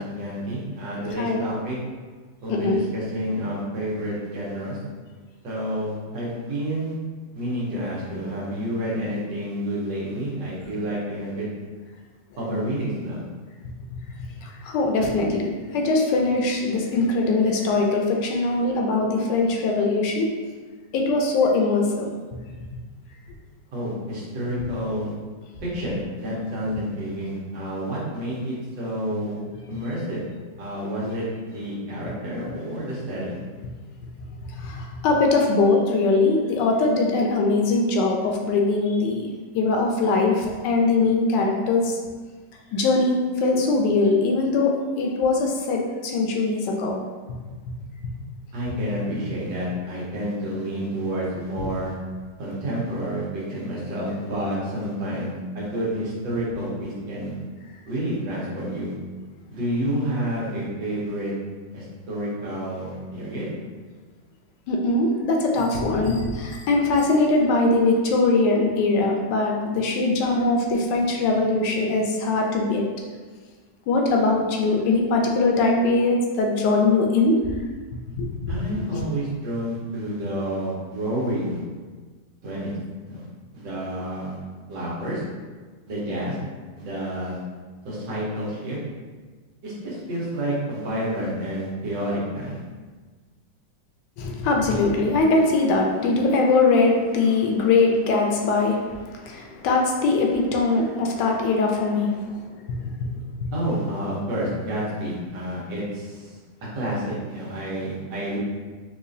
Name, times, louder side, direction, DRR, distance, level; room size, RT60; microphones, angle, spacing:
voice 1, 0.0-1.8 2.4-4.8 5.4-6.9 7.4-11.5 12.4-13.2 23.7-25.1 25.6-29.4 29.7-30.2 30.6-33.4 48.5-51.9 52.4-55.3 55.6-57.4 57.9-58.9 59.5-61.3 61.7-63.5 78.5-81.6 82.4-82.8 83.1-83.3 83.5-84.4 84.7-85.2 85.9-86.4 86.8-87.4 87.9-88.8 89.6-92.6 103.5-106.3 106.7-108.4, equal, 90° right, -6 dB, 1.7 m, -29 dB
voice 2, 14.4-20.3 20.9-22.1 34.6-39.3 39.5-42.0 42.7-44.7 45.0-47.0 64.7-72.9 73.9-77.4 78.2-78.6 78.9-79.0 94.2-98.8 99.3-102.1 103.0-103.1, left 3 dB, 75° left, 1 dB, 1.2 m, -21 dB
4.7 x 2.5 x 2.6 m, 1.4 s
omnidirectional pair, 1.9 m